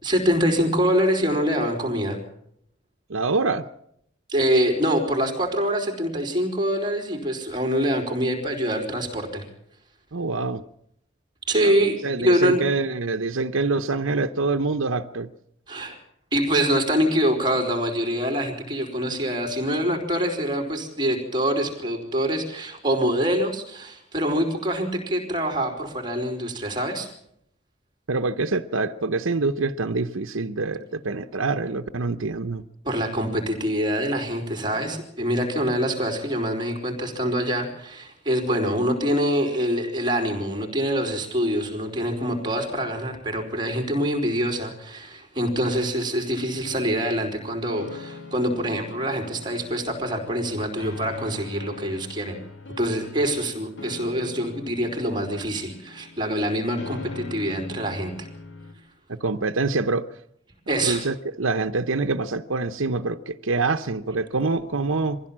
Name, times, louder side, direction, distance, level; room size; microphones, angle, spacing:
voice 1, 0.0-2.2 4.3-9.4 11.5-12.6 15.7-16.0 16.3-27.1 32.8-52.4 52.8-58.3 60.7-61.0, equal, 20° right, 4.4 m, -25 dB
voice 2, 3.1-3.7 10.1-10.6 11.6-11.7 12.0-15.3 28.1-32.6 59.1-60.1 60.8-65.2, right 3 dB, 80° right, 0.9 m, -25 dB
sound 1, 46.6-58.7, left 3 dB, 60° left, 2.6 m, -41 dB
23.5 x 15.5 x 7.4 m
head